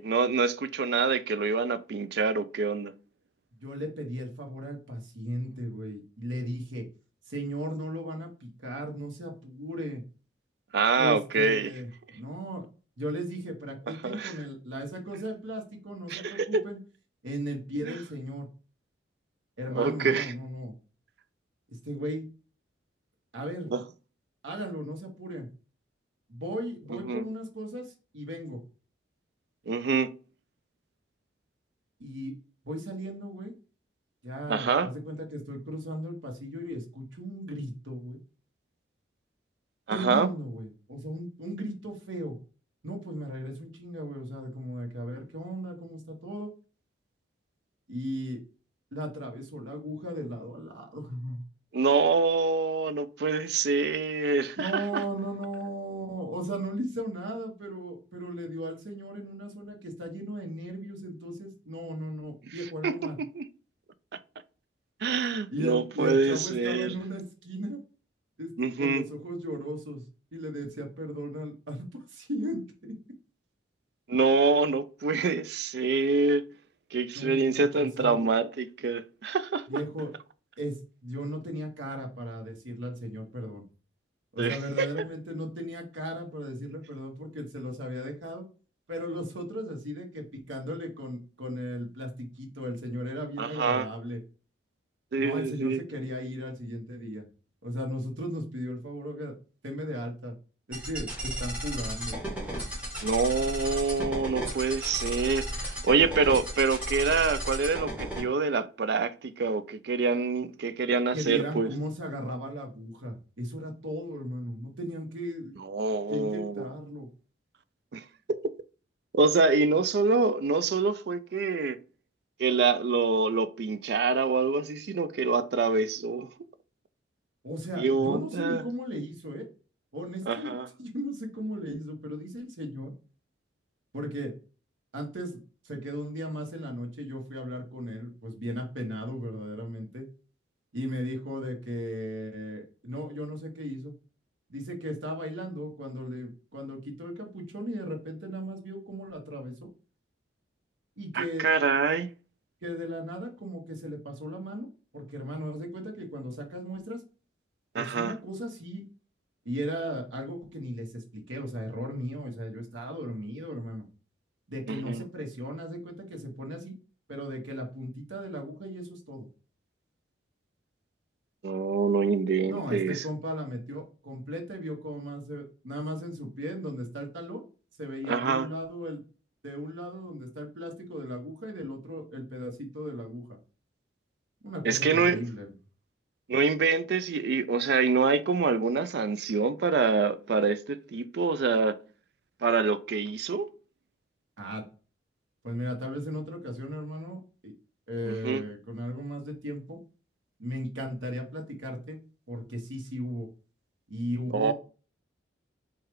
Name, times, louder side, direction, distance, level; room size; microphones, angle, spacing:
voice 1, 0.0-2.9 10.7-11.7 14.0-14.3 16.1-16.6 17.8-18.0 19.7-20.3 23.7-23.8 26.9-27.2 29.7-30.1 34.5-34.9 39.9-40.3 51.7-55.0 62.8-63.4 65.0-66.9 68.6-69.0 74.1-76.4 76.9-79.8 84.4-84.9 93.4-93.9 95.1-95.8 103.0-111.7 115.6-116.6 117.9-118.5 119.2-121.8 122.4-126.3 127.8-128.6 130.3-130.7 151.1-152.1 157.7-158.1 164.7-165.0 171.4-173.0 178.1-178.5 184.6-185.2 186.3-191.8 192.4-193.5 198.1-198.4 204.3-204.5, right 4 dB, 60° right, 0.4 m, -26 dB
voice 2, 3.6-6.8 7.3-10.0 11.0-12.7 13.0-16.8 17.2-18.5 19.6-20.7 21.7-22.2 23.3-23.7 24.4-25.5 26.3-28.6 32.0-32.3 32.6-33.5 34.2-38.2 39.9-42.4 42.8-46.5 47.9-48.4 48.9-51.4 54.6-63.2 65.5-67.8 68.4-70.0 70.3-72.9 77.1-78.2 79.7-80.1 80.6-83.6 84.3-88.4 88.9-94.2 95.2-97.3 97.6-99.3 99.6-100.3 100.7-102.2 111.1-115.5 116.1-117.1 127.4-129.5 129.9-130.5 130.8-132.9 133.9-134.3 134.9-140.1 140.7-143.9 144.5-149.7 151.0-151.5 152.6-154.7 154.9-157.0 157.7-158.8 159.4-163.8 164.5-166.7 167.1-169.3 172.5-177.4 177.8-179.0 179.4-183.4 184.4-185.5 194.4-194.6 195.4-197.5 197.9-199.8 200.4-202.0 202.3-203.3 203.9-204.5, equal, 85° right, 1.1 m, -36 dB
sound 1, 100.7-108.2, equal, 5° right, 1.3 m, -34 dB
4.7 x 2.4 x 4.6 m
head